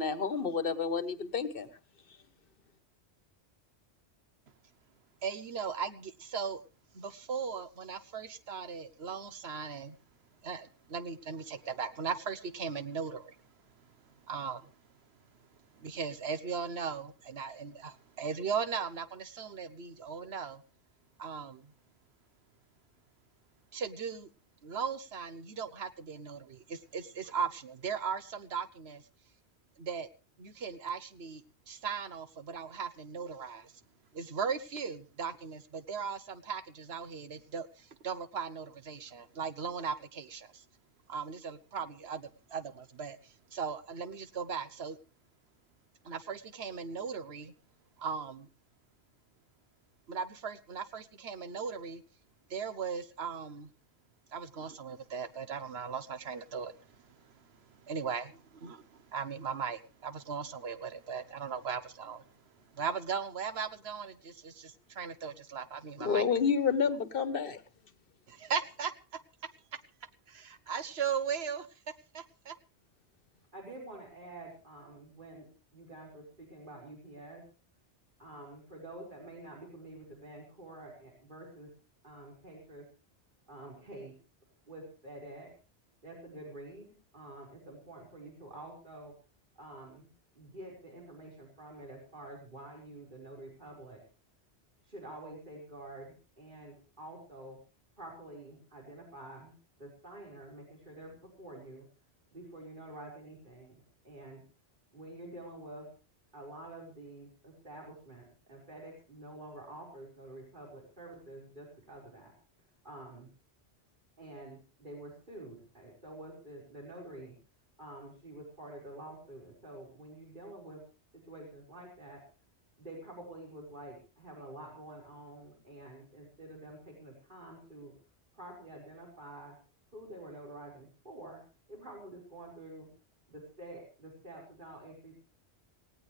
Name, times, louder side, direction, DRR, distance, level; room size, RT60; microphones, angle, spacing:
voice 1, 0.0-1.7 66.0-67.6, left 6 dB, 55° left, 12 dB, 1.4 m, -29 dB
voice 2, 5.2-6.6 6.9-10.0 10.4-13.4 14.3-14.7 15.7-20.6 21.2-21.7 23.7-24.3 24.6-29.0 29.8-30.1 30.4-33.7 34.1-40.6 41.1-45.0 46.0-47.5 48.0-48.5 50.1-52.0 52.5-53.7 54.3-62.3 62.7-66.3 68.3-69.2 70.3-72.6, right 6 dB, 70° right, 13 dB, 1.3 m, -38 dB
voice 3, 73.5-75.5 75.7-77.4 78.2-81.7 82.0-82.8 83.5-84.1 84.7-85.5 86.0-89.1 89.6-94.0 94.8-97.6 98.0-101.8 102.3-104.4 104.9-105.9 106.3-112.3 112.8-113.3 114.2-117.4 117.8-120.8 121.1-122.2 122.8-127.9 128.3-129.6 129.9-131.4 131.7-132.9 133.3-135.1, right 1 dB, 50° right, -1 dB, 5.2 m, -48 dB
18.5 x 17.5 x 3.3 m, 0.34 s
omnidirectional pair, 1.1 m